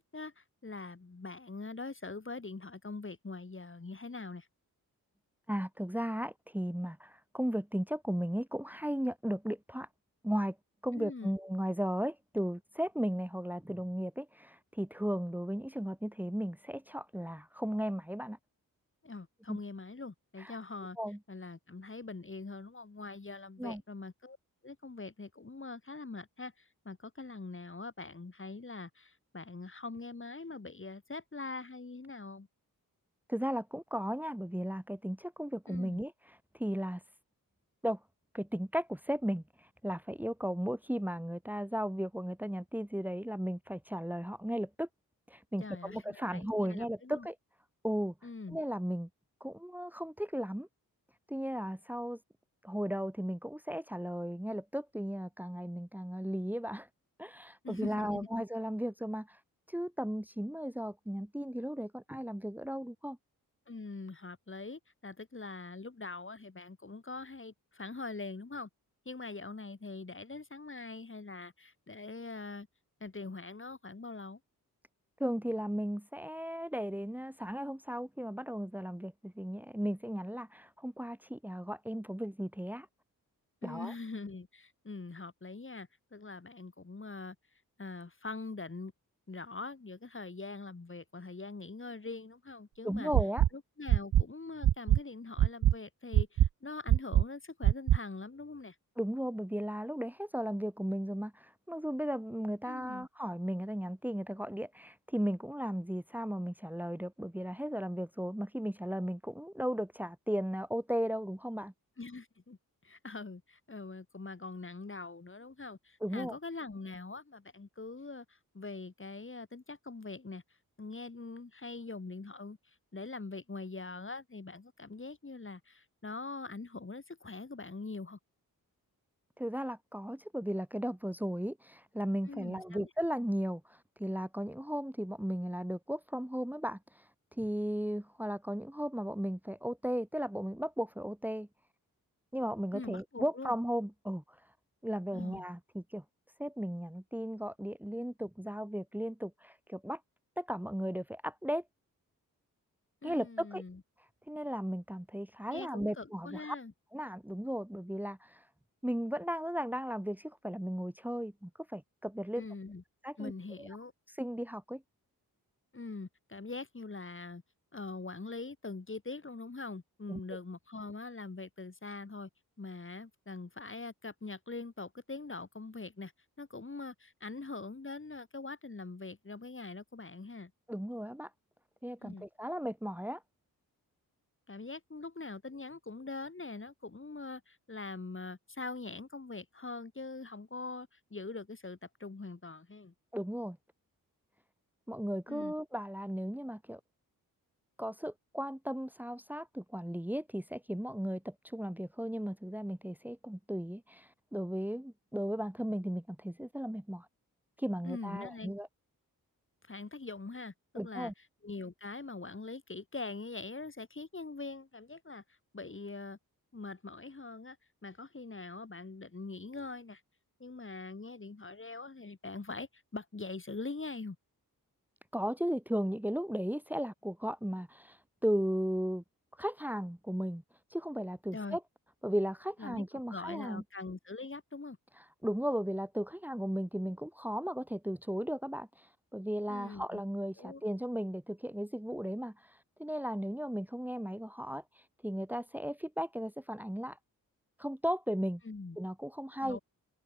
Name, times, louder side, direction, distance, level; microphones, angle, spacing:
voice 1, 0.0-4.5 10.9-11.4 19.0-21.0 21.3-24.4 24.6-32.5 35.7-36.0 45.6-47.3 48.2-48.6 57.6-58.4 63.7-68.7 69.1-72.7 73.0-74.4 83.6-87.4 87.8-88.9 89.3-93.1 93.5-98.8 102.6-103.1 112.0-112.6 112.8-120.4 120.8-122.6 122.9-128.2 132.3-132.9 142.7-143.5 145.1-145.4 153.0-153.8 155.5-156.7 162.4-162.8 163.2-163.9 165.7-167.4 167.7-172.3 172.6-176.1 176.4-180.5 182.0-182.3 184.5-192.9 195.3-195.5 207.8-208.5 209.6-211.1 211.4-215.2 215.5-216.2 216.5-217.6 217.8-220.0 220.4-224.2 231.3-231.6 232.6-232.9 233.1-234.8 239.5-240.0 240.4-240.6 248.4-248.8 249.4-249.6, left 3 dB, 35° left, 3.9 m, -43 dB
voice 2, 5.5-9.9 10.2-10.6 10.8-18.4 19.5-19.6 20.4-20.5 21.0-21.2 23.6-23.8 33.3-36.1 36.6-37.0 37.8-38.0 38.3-44.9 45.3-47.4 47.8-48.1 48.5-49.1 49.4-50.7 51.3-52.2 52.6-56.9 57.2-59.4 59.7-63.2 75.2-82.9 83.6-83.9 92.8-93.4 99.0-111.7 116.0-116.4 129.4-137.0 137.4-141.5 142.3-144.2 144.8-146.0 146.4-150.0 150.4-151.6 153.0-153.6 154.3-156.5 156.9-158.4 158.8-162.4 163.0-163.3 163.6-163.7 164.2-164.8 170.1-170.2 180.7-181.3 181.8-183.2 193.1-193.6 194.9-196.8 197.8-207.1 207.6-208.7 210.8-211.1 225.1-229.0 229.4-230.4 230.7-231.6 232.0-233.6 235.2-247.0 247.6-248.4 248.8-249.6, equal, 5° right, 3.0 m, -36 dB
sound 1, 93.1-93.5 93.9-94.2 94.6-95.0 95.4-95.7 96.1-96.5 96.9-97.2 97.6-98.0, right 11 dB, 70° right, 0.6 m, -23 dB
wide cardioid pair, 105°, 37 cm